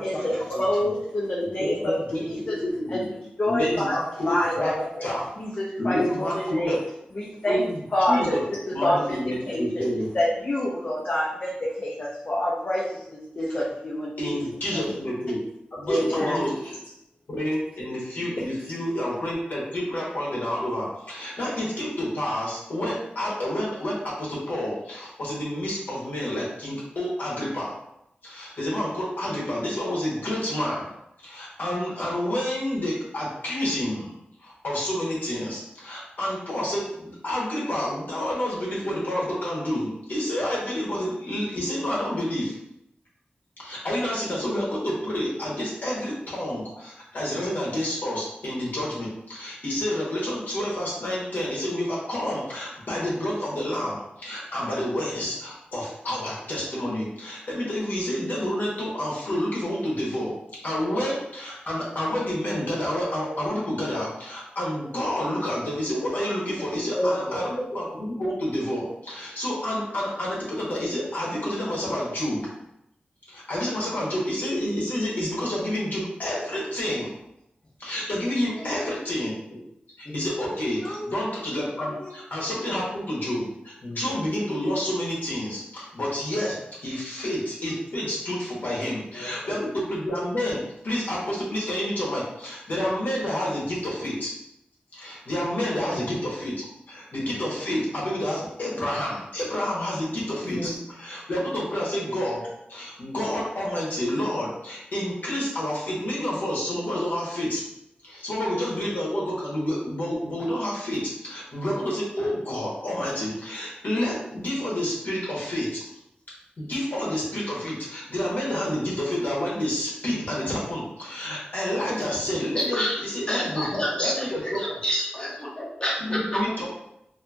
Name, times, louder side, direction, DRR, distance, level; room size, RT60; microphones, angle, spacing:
voice 1, 0.0-2.0 2.5-2.6 2.9-3.0 3.4-4.0 4.3-4.7 5.0-5.1 5.4-6.8 7.1-7.6 7.9-8.2 8.7-9.2 9.5-9.8 10.1-14.4 14.7-14.8 15.9-16.4 100.5-100.7, left 1 dB, 45° left, -6 dB, 0.5 m, -27 dB
voice 2, 1.6-3.1 3.4-5.2 5.8-6.8 7.4-7.8 8.1-8.4 8.7-10.1 14.2-15.4 15.7-16.8 17.3-27.7 28.2-30.9 31.2-42.6 43.6-60.3 60.6-72.5 73.3-77.1 77.8-79.3 80.0-94.3 94.9-102.4 102.7-107.6 108.0-115.8 116.6-124.8 126.0-126.7, left 1 dB, 65° left, -5 dB, 0.9 m, -29 dB
voice 3, 66.9-67.4 78.5-78.9 80.0-80.2 80.8-81.1 81.9-82.1 88.8-89.3 122.7-123.0 123.3-124.3 124.5-126.5, equal, 30° left, -6 dB, 0.9 m, -29 dB
2.7 x 2.6 x 2.3 m, 0.82 s
wide cardioid pair, 105°, 3 cm